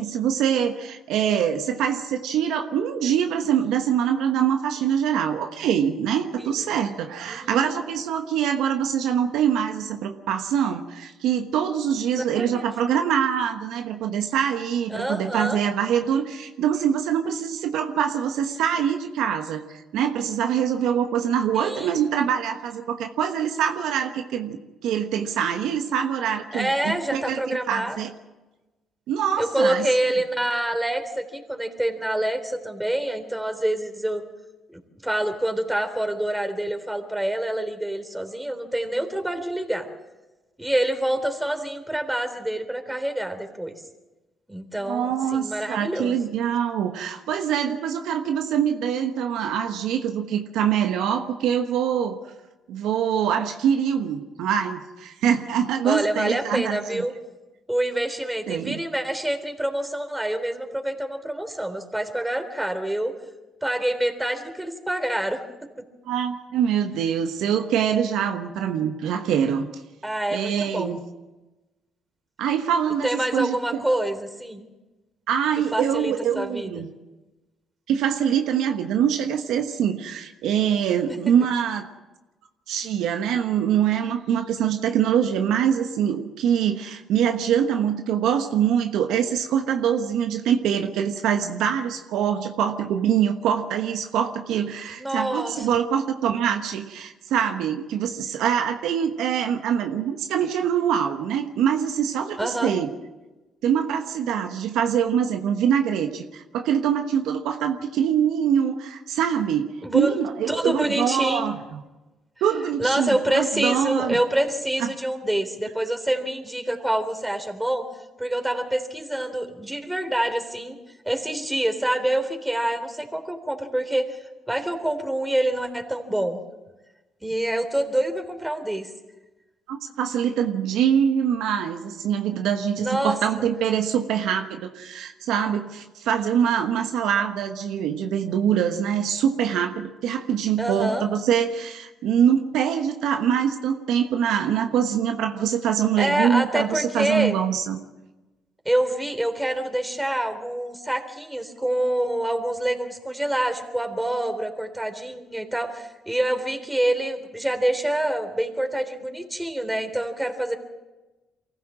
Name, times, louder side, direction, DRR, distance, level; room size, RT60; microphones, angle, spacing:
voice 1, 0.0-28.1 29.1-29.9 44.9-52.2 52.7-57.0 58.5-58.8 66.1-69.7 70.3-71.0 72.4-73.8 75.3-76.9 77.9-81.9 82.7-102.9 103.6-111.8 112.4-114.2 114.8-114.9 129.7-147.8, right 8 dB, 75° right, 6 dB, 1.2 m, -24 dB
voice 2, 7.3-7.6 12.2-12.6 14.9-15.6 21.6-22.0 26.5-28.0 29.4-34.2 35.0-39.9 40.6-43.7 44.5-46.2 55.8-57.1 57.7-63.1 63.6-65.5 70.0-71.0 73.0-74.7 75.7-76.9 81.1-81.2 95.0-95.8 102.4-102.7 109.8-110.2 110.5-111.5 112.8-117.8 118.2-120.8 121.1-124.2 124.5-126.4 127.2-128.9 132.8-133.5 140.6-141.0 146.0-147.4 148.7-160.5, right 1 dB, 10° right, 5 dB, 3.5 m, -26 dB
24.0 x 15.5 x 7.6 m, 1.1 s
supercardioid pair, 65°, 0 cm